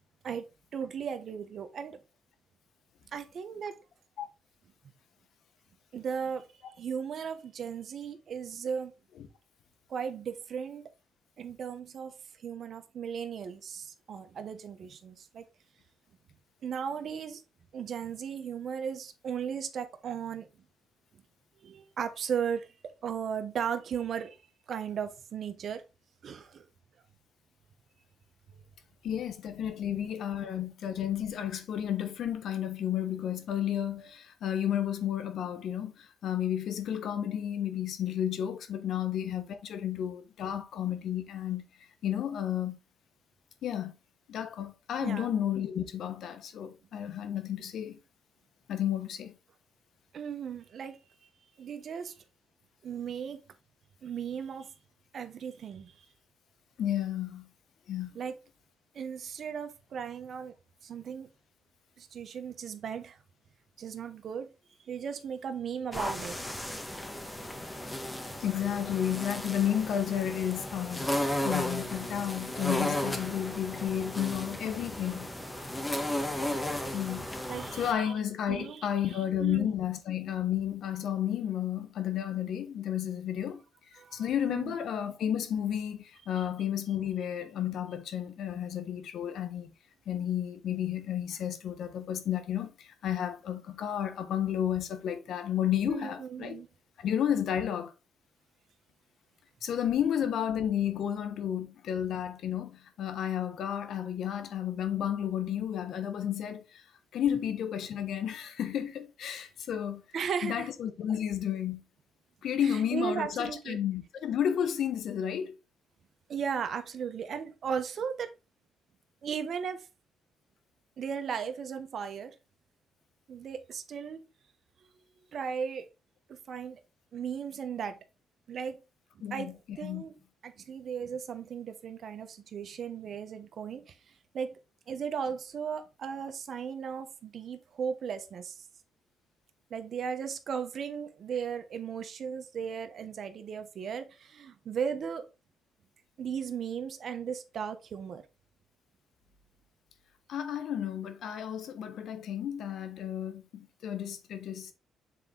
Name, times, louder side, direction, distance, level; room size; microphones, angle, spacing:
voice 1, 0.7-2.0 3.1-3.8 5.9-6.5 6.8-8.9 9.9-10.8 11.4-15.5 16.6-17.4 17.7-20.5 21.6-22.7 23.0-24.4 24.7-25.8 26.2-26.6 45.0-45.3 50.1-51.0 51.6-52.2 52.8-53.4 54.0-54.7 55.1-56.0 58.1-58.4 58.9-60.6 60.8-61.3 62.0-63.2 63.8-64.5 64.8-66.4 67.1-67.2 77.5-78.1 78.5-79.7 83.9-84.2 84.5-84.8 95.9-96.7 110.1-110.7 112.6-113.8 116.3-118.3 119.2-119.9 121.0-122.3 123.3-124.3 125.3-125.9 126.3-126.8 127.1-128.0 128.5-128.8 129.1-129.5 129.8-130.2 130.4-134.0 134.3-134.6 134.9-138.7 139.7-145.3 146.2-148.2, right 7 dB, 60° right, 0.9 m, -36 dB
voice 2, 29.0-41.6 42.0-42.8 43.6-43.9 44.3-48.0 48.7-49.3 56.8-57.5 57.9-58.1 68.4-75.3 76.9-77.2 77.7-83.6 84.1-89.7 90.1-96.6 97.0-97.9 99.6-106.8 107.1-110.0 110.4-111.8 112.4-115.6 129.2-129.5 129.8-130.0 150.3-154.7, left 10 dB, 70° left, 1.1 m, -32 dB
sound 1, 65.9-77.9, left 1 dB, 10° left, 1.3 m, -34 dB
7.5 x 3.6 x 3.6 m
cardioid pair, 90°, 0 cm